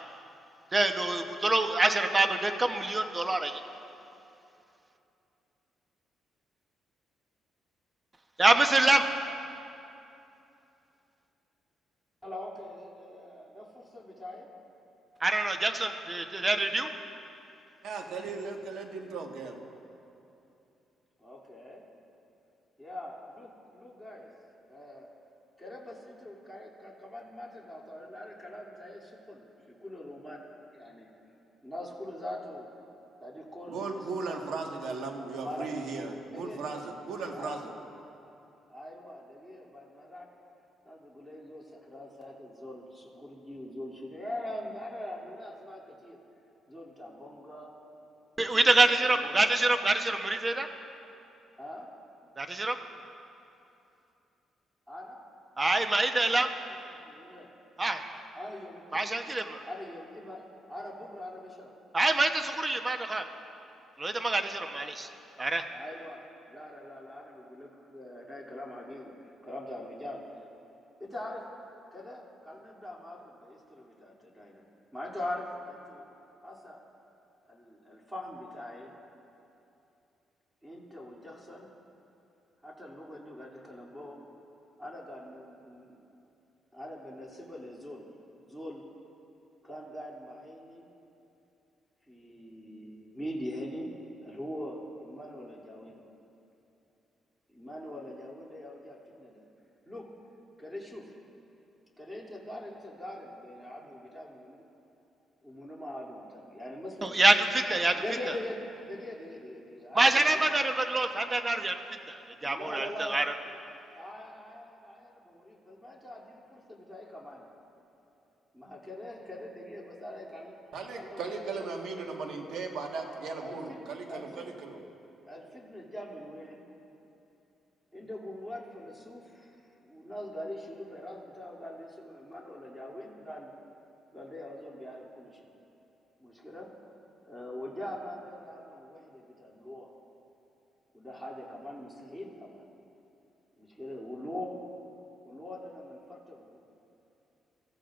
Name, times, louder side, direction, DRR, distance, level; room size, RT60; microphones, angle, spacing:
voice 1, 0.7-3.6 8.4-9.0 15.2-16.9 48.4-50.7 52.4-52.8 55.6-56.5 57.8-58.1 58.9-59.6 61.9-63.2 64.0-65.1 65.4-65.6 107.0-107.9 109.9-111.7 112.1-112.9 113.1-113.2, right 2 dB, 20° right, 6 dB, 1.0 m, -26 dB
voice 2, 12.2-14.5 21.2-21.8 22.8-24.3 24.7-25.1 25.6-30.4 30.7-31.1 31.6-32.7 33.2-34.6 35.4-35.7 36.3-36.8 37.3-37.6 38.2-38.3 38.7-40.3 40.8-46.2 46.7-47.7 48.4-49.4 51.6-51.9 54.9-55.2 56.2-57.5 58.3-59.1 59.6-60.4 60.7-61.7 64.7-64.9 65.6-70.5 71.0-71.5 71.9-74.7 74.9-76.0 76.4-76.8 77.5-78.9 80.6-81.7 82.6-84.2 84.8-85.9 86.7-88.1 88.4-88.8 89.6-90.9 92.1-93.9 94.2-96.0 97.5-99.4 99.8-100.1 100.6-101.1 102.0-104.6 105.4-107.2 107.9-110.6 112.4-113.2 113.4-113.6 113.9-117.6 118.5-120.6 121.0-122.2 123.4-124.5 125.3-126.6 127.9-133.5 134.1-135.5 136.2-136.7 137.2-139.9 140.9-142.6 143.6-144.5 145.2-146.6, left 1 dB, 5° right, -3 dB, 2.9 m, -43 dB
voice 3, 17.8-19.6 33.7-37.7 120.7-124.8, right 4 dB, 75° right, 2 dB, 1.6 m, -37 dB
24.0 x 14.5 x 2.6 m, 2.8 s
cardioid pair, 90°, 0 cm